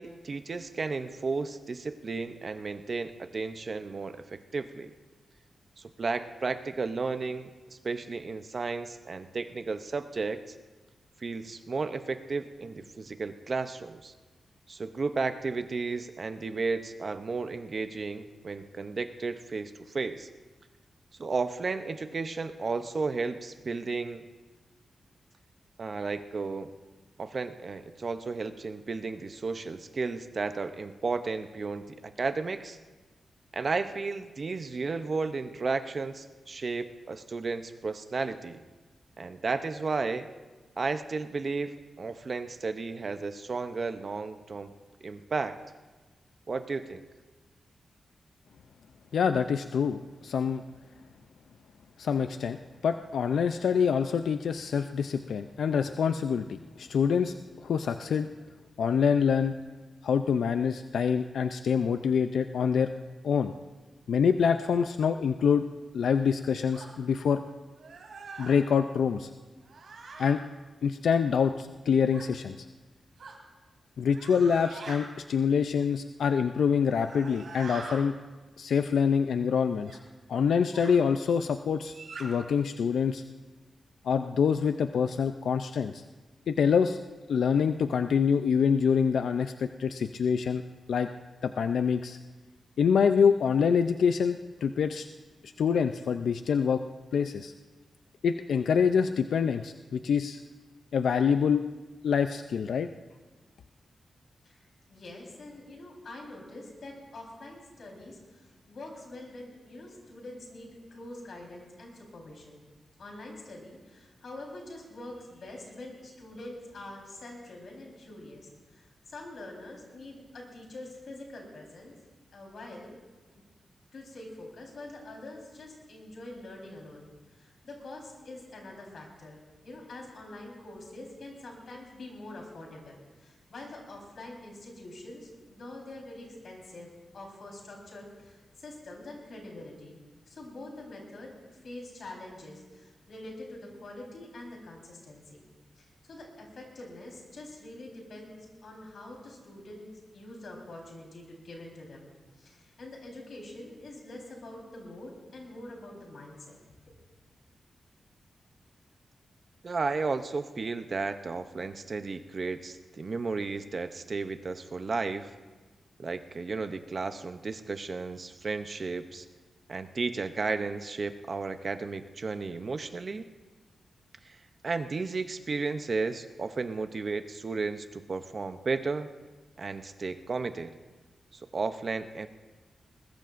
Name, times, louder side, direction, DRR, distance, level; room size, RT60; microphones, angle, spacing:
voice 1, 0.0-4.9 5.8-10.6 11.2-14.1 14.7-20.3 21.2-24.2 25.8-26.7 27.2-32.8 33.5-38.6 39.2-40.3 40.8-44.7 45.0-45.6 46.5-47.0 159.6-165.3 166.0-169.3 169.7-173.3 174.2-174.4 174.6-179.1 179.6-180.7 181.3-182.3, right 4 dB, 40° right, 9 dB, 0.6 m, -33 dB
voice 2, 49.1-50.6 52.0-52.6 52.8-57.4 57.6-58.3 58.8-59.5 60.0-62.9 63.2-63.5 64.1-65.6 65.9-67.4 68.4-69.3 70.2-70.4 70.8-72.6 74.0-78.1 78.6-80.0 80.3-81.9 82.2-83.2 84.0-86.0 86.5-87.0 87.3-90.6 90.9-91.1 91.4-92.2 92.8-95.1 95.4-96.8 97.1-97.5 98.2-100.4 100.9-101.6 102.0-102.9, left 6 dB, 90° left, 8 dB, 0.4 m, -26 dB
sound 1, 66.7-66.9 67.8-68.6 69.6-70.3 72.1-72.3 73.2-73.4 74.1-75.0 76.7-78.0 79.8-80.0 80.7-80.9 81.8-82.3, right 3 dB, 75° right, 2.9 m, -44 dB
voice 3, 104.4-112.7 113.0-122.0 122.3-123.0 123.3-123.4 123.9-136.9 137.1-145.5 145.8-156.6, left 1 dB, 60° left, -1 dB, 4.0 m, -45 dB
21.0 x 20.5 x 2.5 m, 1.3 s
wide cardioid pair, 165°, 0 cm